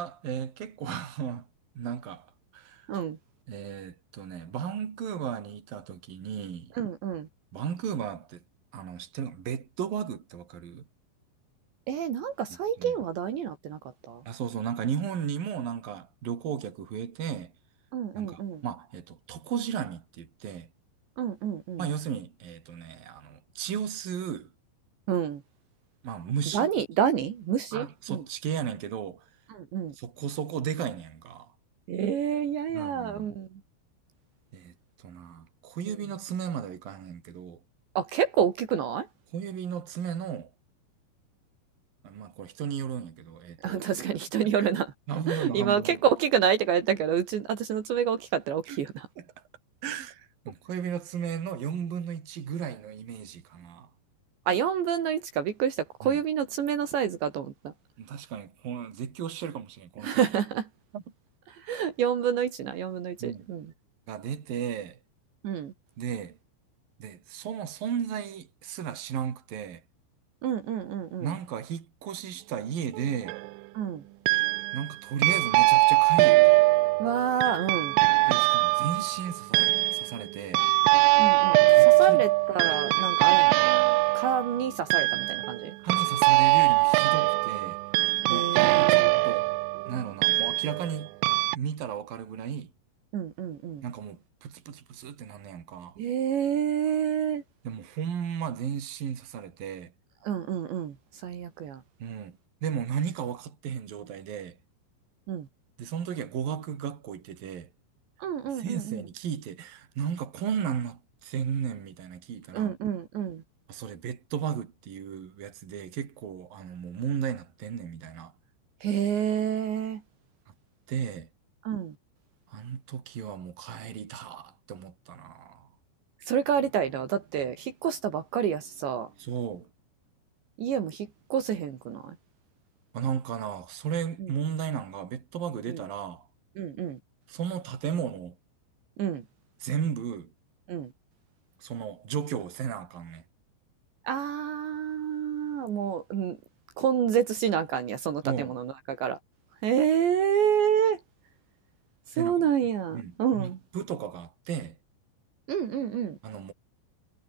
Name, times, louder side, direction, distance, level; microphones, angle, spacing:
voice 1, 0.0-1.5 1.8-2.3 2.5-2.9 3.5-6.7 7.5-8.4 8.7-10.8 12.8-13.0 14.2-17.5 18.1-20.7 21.8-24.5 26.0-26.7 27.7-29.3 29.9-31.5 32.7-33.3 34.5-37.6 39.3-40.5 42.0-43.8 44.1-44.2 45.1-46.0 48.7-48.8 49.2-49.3 49.8-53.9 56.0-56.2 58.0-60.2 60.9-61.0 63.2-63.5 64.1-65.0 66.0-66.4 67.0-69.8 71.2-73.4 74.7-76.6 78.3-80.6 81.8-82.2 85.8-87.8 88.3-89.5 89.9-91.1 91.5-92.7 93.8-96.0 97.6-99.9 102.0-104.6 105.8-107.7 108.5-112.7 113.7-118.3 120.9-121.3 122.5-125.7 129.2-129.7 132.9-136.3 137.3-138.4 139.6-140.3 141.6-143.2 148.2-148.6 152.2-152.5 152.9-154.8 156.2-156.5, right 8 dB, 50° right, 4.6 m, -34 dB
voice 2, 6.8-7.3 11.9-13.8 14.1-14.2 17.9-18.6 21.2-21.8 25.1-25.4 26.5-28.2 29.5-30.0 31.9-33.6 38.0-39.1 43.6-44.9 45.3-49.1 54.5-57.7 60.0-60.7 61.5-63.7 65.4-65.7 70.4-71.3 73.8-74.0 77.0-77.9 81.2-83.6 84.1-85.8 88.3-89.1 93.1-93.8 96.0-97.4 100.2-101.0 101.2-101.8 105.3-105.5 108.2-109.0 112.5-113.4 118.8-120.0 121.7-121.9 126.3-129.1 130.6-132.2 134.2-134.3 135.7-135.8 136.6-137.0 139.0-139.2 140.7-140.9 144.0-146.4 146.8-149.2 149.6-151.0 152.2-153.6 155.5-156.2, right 9 dB, 65° right, 4.7 m, -28 dB
sound 1, 72.9-73.5 74.3-74.9 75.2-90.9 91.2-91.6, right 24 dB, 90° right, 3.1 m, -22 dB
omnidirectional pair, 5.6 m